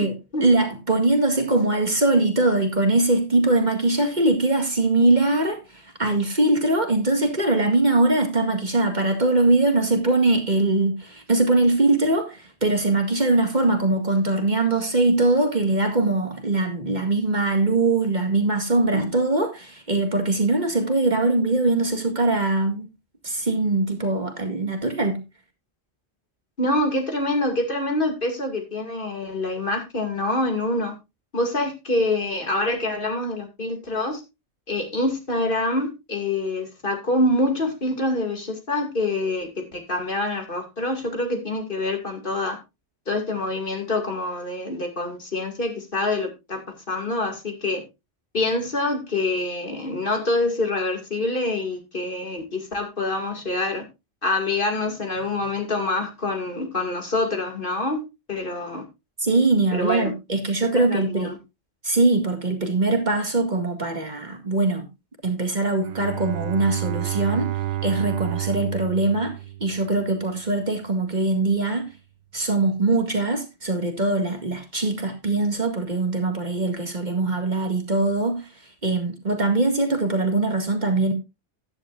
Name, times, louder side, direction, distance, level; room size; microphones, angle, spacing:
voice 1, 0.4-22.9 23.2-25.2 59.2-61.3 61.8-64.9 65.2-67.5 67.8-71.9 72.3-78.5 78.8-81.1, right 2 dB, 40° right, 2.1 m, -22 dB
voice 2, 26.6-30.9 31.3-34.2 34.7-42.6 43.1-46.6 46.9-47.8 48.3-53.8 54.2-58.0 58.3-58.8 59.7-60.1 60.7-61.4, left 2 dB, 50° left, 2.4 m, -26 dB
Bowed string instrument, 65.8-70.1, right 13 dB, 65° right, 0.9 m, -30 dB
13.5 x 10.0 x 2.4 m
omnidirectional pair, 1.1 m